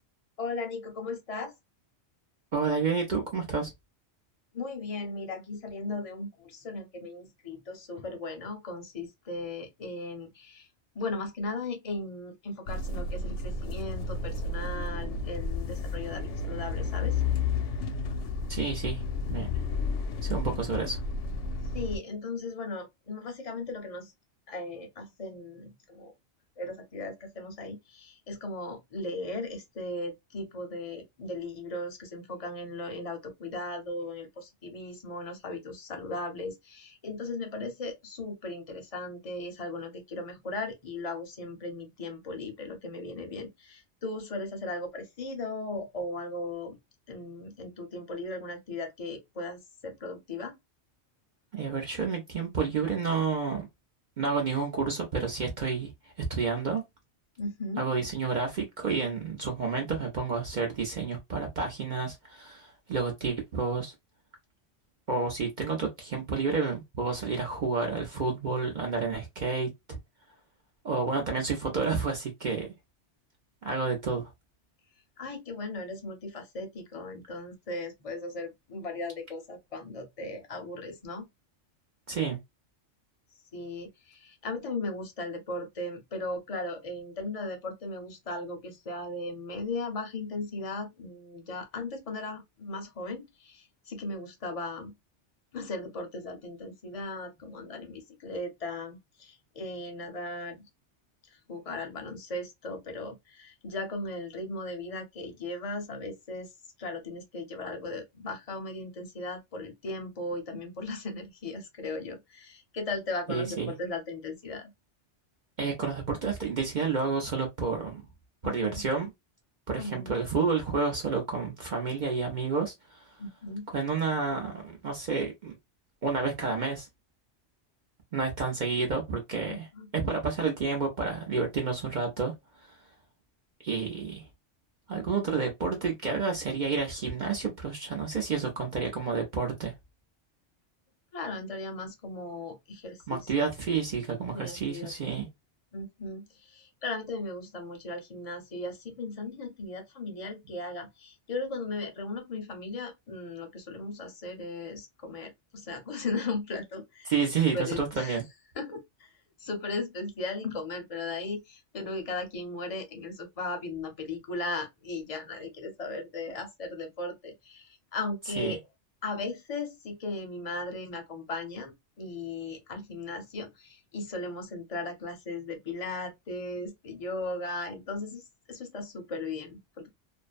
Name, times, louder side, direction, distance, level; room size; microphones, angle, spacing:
voice 1, 0.4-1.5 4.5-10.7 10.9-17.2 21.7-24.1 24.5-26.1 26.6-46.8 47.1-50.5 57.4-57.8 75.2-81.3 83.5-94.9 95.5-100.7 101.3-106.5 106.8-114.7 118.4-118.8 119.8-120.1 123.2-123.7 129.5-129.9 141.1-143.3 144.3-145.3 145.7-157.1 157.5-158.2 158.5-159.1 159.4-168.6 169.0-178.2 178.5-179.9, left 2 dB, 40° left, 0.6 m, -37 dB
voice 2, 2.5-3.7 18.5-19.0 19.3-19.5 20.2-21.0 51.5-53.7 54.2-55.9 56.3-56.8 57.8-63.9 65.1-70.0 70.8-72.7 73.6-74.3 82.1-82.4 113.3-113.7 115.6-118.0 118.4-119.1 119.7-122.7 123.7-125.5 126.0-126.9 128.1-129.7 129.9-132.3 132.6-132.7 133.6-134.2 134.9-139.7 143.1-145.3 157.1-158.2 168.4-168.5, right 5 dB, 50° right, 0.7 m, -30 dB
sound 1, 12.7-22.0, left 4 dB, 85° left, 0.9 m, -32 dB
2.5 x 2.1 x 2.3 m
omnidirectional pair, 1.2 m